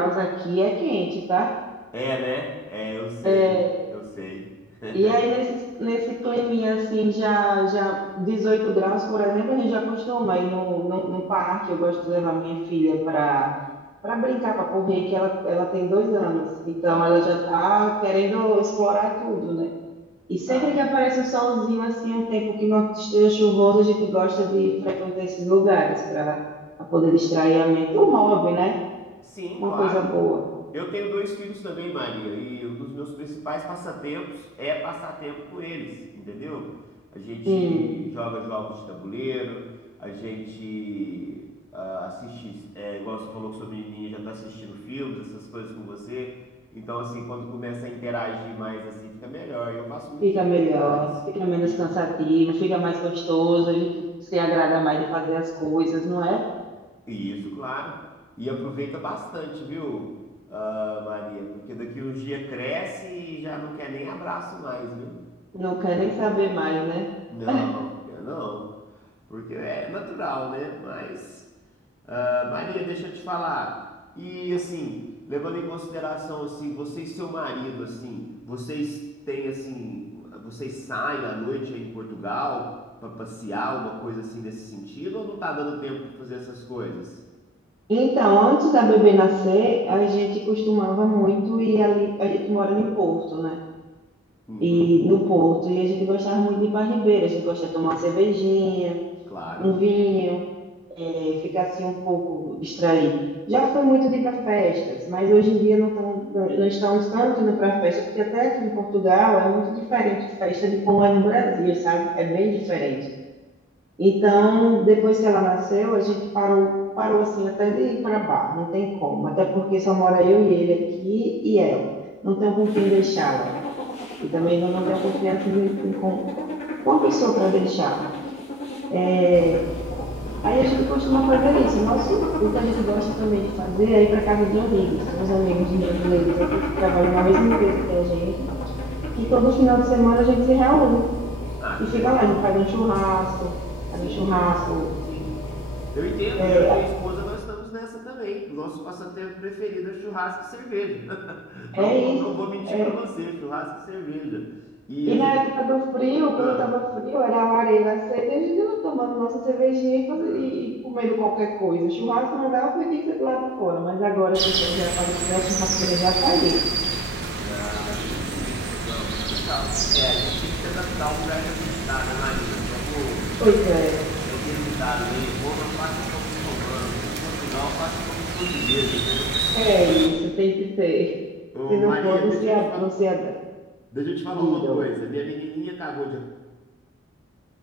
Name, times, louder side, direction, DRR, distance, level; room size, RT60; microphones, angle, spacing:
voice 1, 0.0-1.5 3.2-3.8 4.9-13.5 14.0-19.7 20.3-26.4 26.9-28.8 29.6-30.4 37.4-37.9 50.2-54.0 54.3-56.4 65.5-67.1 67.5-67.7 87.9-93.6 94.6-99.0 99.6-100.4 101.0-103.1 103.5-113.0 114.0-121.8 122.2-123.5 124.2-126.2 126.8-128.0 128.9-129.7 130.4-138.5 139.1-141.0 141.9-143.5 143.9-144.9 146.4-146.8 151.8-152.2 152.7-152.9 155.1-166.6 173.4-174.0 179.5-181.1 181.7-183.3 184.4-184.8, right 1 dB, 25° right, -7 dB, 1.6 m, -21 dB
voice 2, 1.9-3.5 3.9-4.5 4.8-5.3 16.9-17.2 20.5-20.9 29.3-30.1 30.7-36.7 37.1-39.6 40.0-46.4 46.7-50.4 50.7-51.1 51.6-51.9 57.1-58.0 58.4-60.1 60.5-65.2 67.3-68.7 69.3-71.3 72.1-73.8 74.2-75.0 75.3-79.0 79.3-82.8 83.0-87.1 94.5-94.9 99.3-99.8 114.4-114.6 124.4-124.9 139.2-139.4 141.6-142.5 143.9-144.4 145.1-145.3 145.9-154.5 154.9-155.4 156.4-156.7 160.1-160.6 167.4-173.3 174.2-179.3 181.5-182.9 183.9-186.3, equal, 15° left, -1 dB, 2.2 m, -31 dB
sound 1, 122.6-139.4, left 1 dB, 35° left, 1.6 m, -31 dB
sound 2, 129.3-147.4, left 1 dB, 65° left, 3.3 m, -32 dB
sound 3, 164.3-180.1, right 4 dB, 55° right, 1.3 m, -27 dB
15.5 x 7.2 x 5.6 m, 1.2 s
head